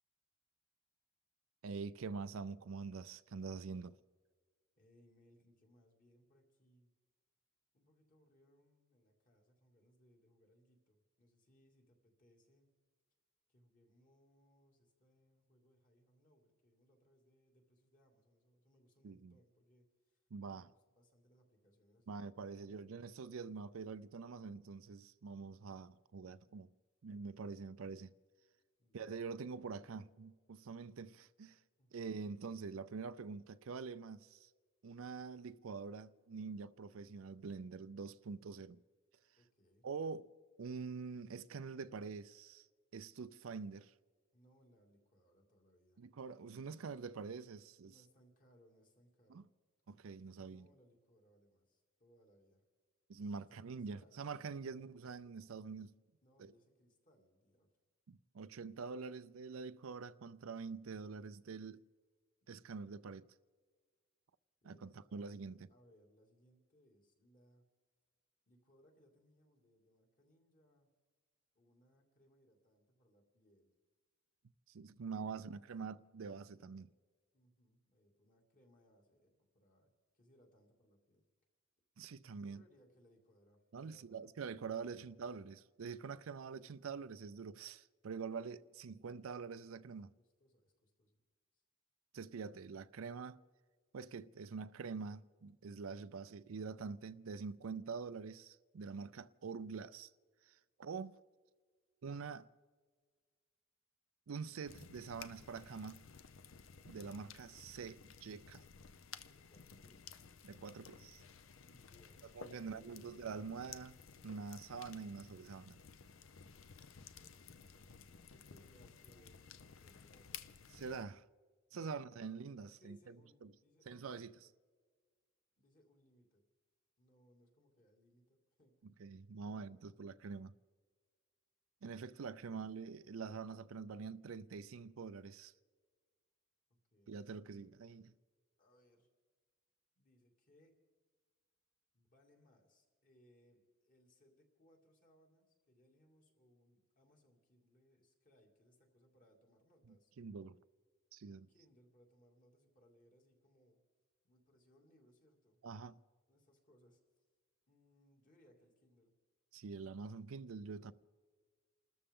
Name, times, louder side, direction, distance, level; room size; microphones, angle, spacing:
voice 1, 1.6-3.9 19.0-19.4 20.3-20.7 22.1-26.7 27.0-28.1 28.9-31.6 31.9-34.5 34.8-38.8 39.8-40.3 40.6-42.7 42.9-43.9 46.0-47.9 49.3-49.4 49.9-50.7 53.1-55.9 56.4-56.5 58.1-61.8 62.5-63.3 64.6-65.7 74.7-76.9 82.0-82.6 83.7-90.1 92.1-93.4 93.9-100.1 100.5-101.2 102.0-102.5 104.3-106.0 106.9-108.6 110.4-111.2 112.3-114.0 114.2-115.8 120.7-121.2 121.7-123.0 123.4-123.5 123.9-124.3 129.0-130.5 131.8-135.5 137.1-138.1 150.2-150.6 151.1-151.5 155.6-156.0 159.5-160.9, right 5 dB, 75° right, 0.5 m, -46 dB
voice 2, 4.8-6.9 7.7-12.7 13.5-20.2 20.6-22.9 28.8-29.3 31.8-32.2 39.4-39.9 44.3-46.0 47.8-49.5 50.4-52.6 53.4-54.2 56.2-57.7 62.4-62.5 64.6-65.1 65.7-67.6 68.5-70.9 71.5-73.7 77.3-81.2 82.3-84.3 84.7-85.5 90.2-91.2 109.3-110.3 111.6-113.1 117.1-120.5 121.7-122.3 122.6-124.5 125.6-126.4 127.0-128.8 129.4-130.0 136.9-137.2 138.6-139.1 140.0-140.8 141.9-150.1 151.3-153.8 154.2-155.6 156.3-157.2 157.7-159.1, equal, 40° left, 2.5 m, -70 dB
sound 1, 104.6-121.0, left 6 dB, 65° left, 0.7 m, -56 dB
29.0 x 13.5 x 3.7 m
head